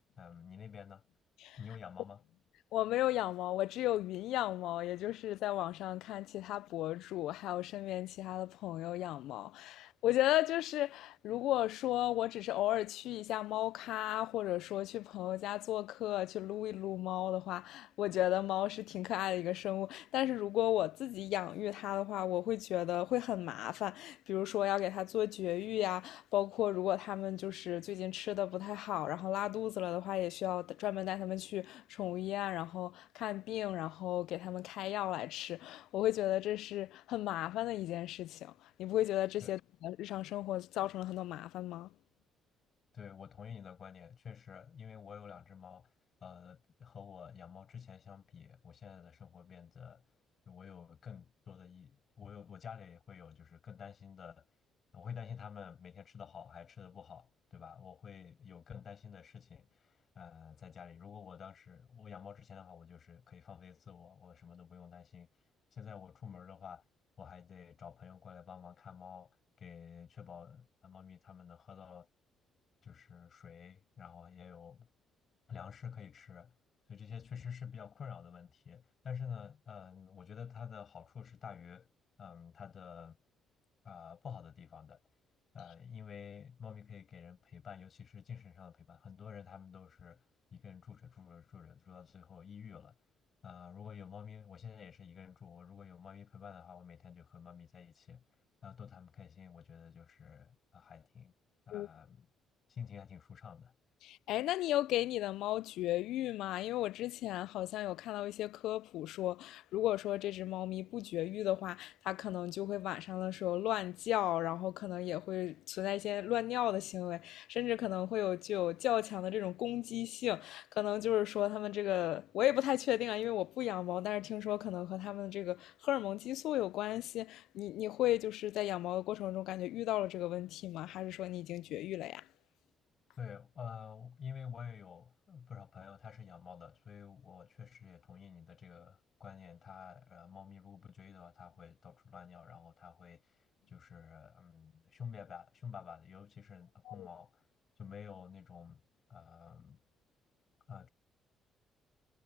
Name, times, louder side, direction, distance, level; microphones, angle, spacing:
voice 1, 0.2-1.0 1.6-2.2 39.4-39.6 42.9-45.9 46.2-50.0 50.5-54.4 54.9-65.3 65.7-66.8 67.2-72.1 72.8-74.9 75.5-76.5 76.9-81.9 82.2-83.2 83.8-85.0 85.5-90.2 90.5-93.0 93.4-98.2 98.6-101.3 101.7-102.3 102.7-103.7 133.2-147.4 147.8-148.8 149.1-149.8 150.7-150.9, left 7 dB, 50° left, 6.2 m, -50 dB
voice 2, 2.7-41.9 101.7-101.9 104.0-132.3 146.9-147.1, left 14 dB, 90° left, 0.4 m, -35 dB
cardioid pair, 90°, 0 cm